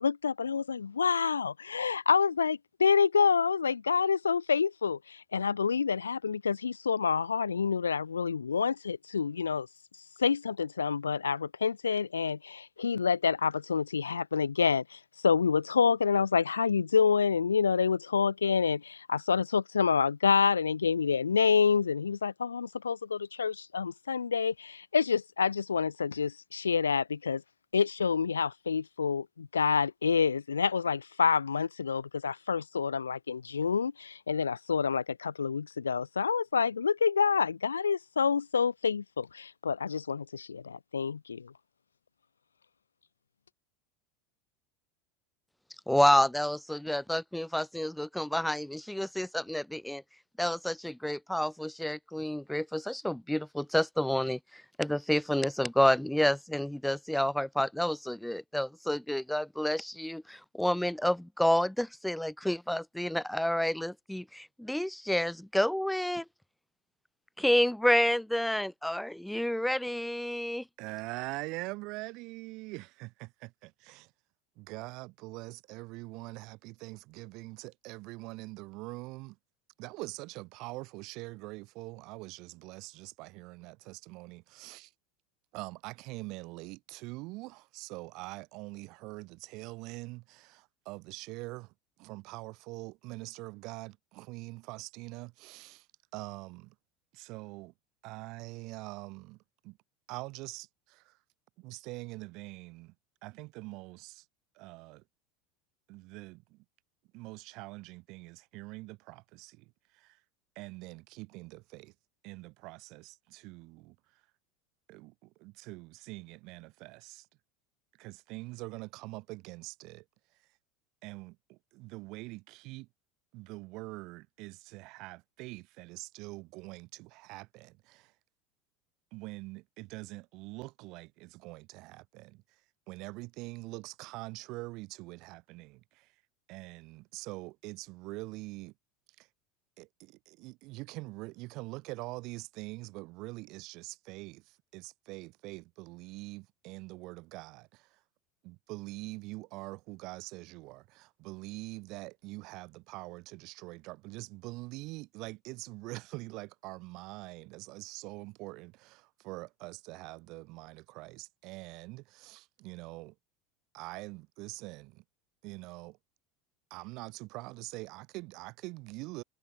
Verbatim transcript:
looked up and I was like, wow. I was like, there they go. I was like, God is so faithful. And I believe that happened because he saw my heart and he knew that I really wanted to, you know, say something to them, but I repented and he let that opportunity happen again. So we were talking and I was like, how you doing? And, you know, they were talking and I started talking to them about God and they gave me their names. And he was like, oh, I'm supposed to go to church um Sunday. It's just, I just wanted to just share that because it showed me how faithful God is. And that was like five months ago because I first saw them like in June and then I saw them like a couple of weeks ago. So I was like, look at God. God is so, so faithful. But I just wanted to share that. Thank you. Wow, that was so good. I thought Queen Faustina was going to come behind you, but she going to say something at the end. That was such a great, powerful share, Queen. Grateful. Such a beautiful testimony of the faithfulness of God. Yes, and he does see our heart. That was so good. That was so good. God bless you, woman of God. Say like Queen Faustina. All right, let's keep these shares going. King Brandon, are you ready? I am ready. God bless everyone. Happy Thanksgiving to everyone in the room. That was such a powerful share, Grateful. I was just blessed just by hearing that testimony. Um, I came in late too, so I only heard the tail end of the share from powerful minister of God, Queen Faustina. Um, so I, um, I'll just staying in the vein. I think the most, uh, the most challenging thing is hearing the prophecy and then keeping the faith in the process to, to seeing it manifest, because things are going to come up against it. And the way to keep the word is to have faith that is still going to happen when it doesn't look like it's going to happen, when everything looks contrary to it happening. And so it's really, i- i- you can re- you can look at all these things, but really it's just faith. It's faith, faith. Believe in the word of God. Believe you are who God says you are. Believe that you have the power to destroy dark. But just believe, like, it's really like our mind. That's, that's so important for us to have the mind of Christ. And, you know, I listen, you know, I'm not too proud to say I could, I could, you look.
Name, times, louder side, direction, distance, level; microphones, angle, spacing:
voice 1, 0.0-9.7 10.2-27.4 27.7-41.5, left 6 dB, 90° left, 0.5 m, -28 dB
voice 2, 45.9-50.0 50.4-66.2 67.4-70.7, left 1 dB, 5° left, 0.9 m, -29 dB
voice 3, 70.8-74.1 74.6-79.4 79.8-84.9 85.5-91.7 92.0-95.9 96.1-96.8 97.1-97.7 98.0-99.4 99.6-99.8 100.1-101.2 101.6-102.9 103.2-104.3 104.5-105.0 105.9-106.6 107.1-110.2 110.6-111.9 112.2-114.2 114.9-117.3 118.0-120.0 121.0-122.9 123.3-128.1 129.1-132.4 132.9-136.1 136.5-138.7 139.2-139.3 139.8-148.0 148.4-163.1 163.7-165.0 165.4-166.0 166.7-169.2, right 23 dB, 55° right, 2.5 m, -44 dB
hypercardioid pair, 85°, 0 cm